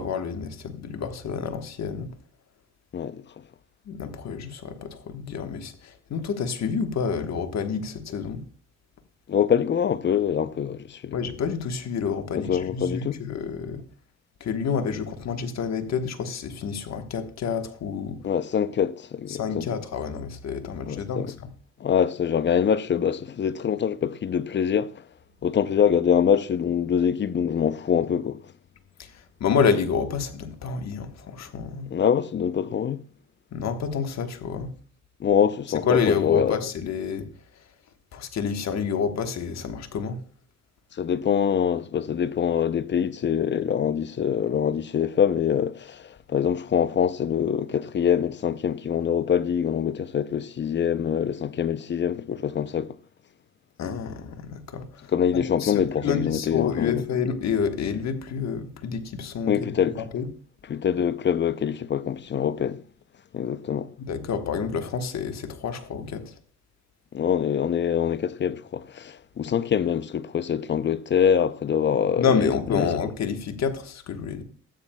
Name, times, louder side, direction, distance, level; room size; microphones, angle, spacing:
voice 1, 0.0-2.1 3.9-8.4 11.1-13.8 14.4-18.2 19.3-21.5 29.0-29.1 29.4-31.9 33.5-34.7 35.9-37.3 38.1-40.2 53.8-55.1 55.6-60.3 64.0-66.3 72.2-74.4, left 6 dB, 60° left, 1.3 m, -28 dB
voice 2, 9.3-11.2 12.3-13.2 18.2-19.7 20.9-21.3 21.8-25.0 25.4-28.4 31.9-33.1 35.2-36.6 40.9-53.0 55.1-57.0 59.5-60.0 60.7-62.8 63.3-63.9 67.1-72.9, left 8 dB, 40° left, 0.5 m, -24 dB
15.0 x 9.0 x 2.2 m
cardioid pair, 90°, 30 cm